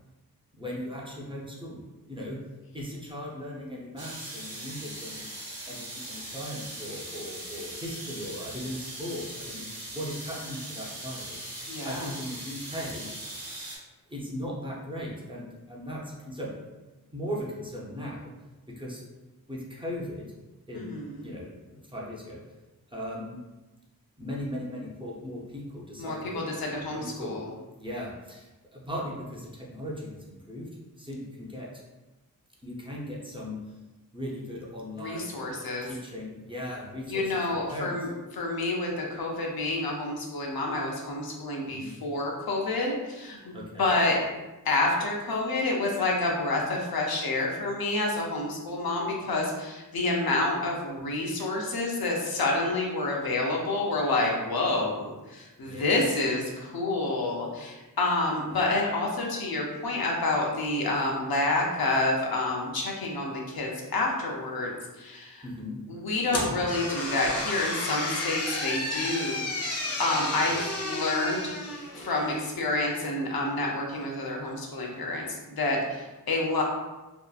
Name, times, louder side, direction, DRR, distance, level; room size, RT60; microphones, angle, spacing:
voice 1, 0.5-1.8 2.1-2.4 2.7-5.3 5.7-11.4 11.8-13.1 14.1-16.5 17.1-18.3 18.8-19.0 19.5-20.3 20.7-22.4 22.9-23.4 24.2-27.4 27.8-30.7 31.0-31.7 32.6-33.6 34.1-35.5 35.8-38.1 41.7-41.9 43.5-44.0 55.6-56.1 58.5-58.6 65.4-65.8 70.5-70.7, equal, 15° right, -4 dB, 0.5 m, -38 dB
sound 1, 4.0-13.8, right 1 dB, 85° right, 0.8 m, -40 dB
voice 2, 11.7-12.1 20.7-21.3 26.0-27.5 35.0-35.9 37.1-38.1 38.3-44.2 44.6-65.4 65.9-69.7 70.0-71.5 71.9-76.6, left 2 dB, 85° left, -1 dB, 0.6 m, -28 dB
sound 2, 66.3-72.4, left 1 dB, 45° left, 0.5 m, -32 dB
2.7 x 2.4 x 2.3 m, 1.1 s
wide cardioid pair, 80°, 36 cm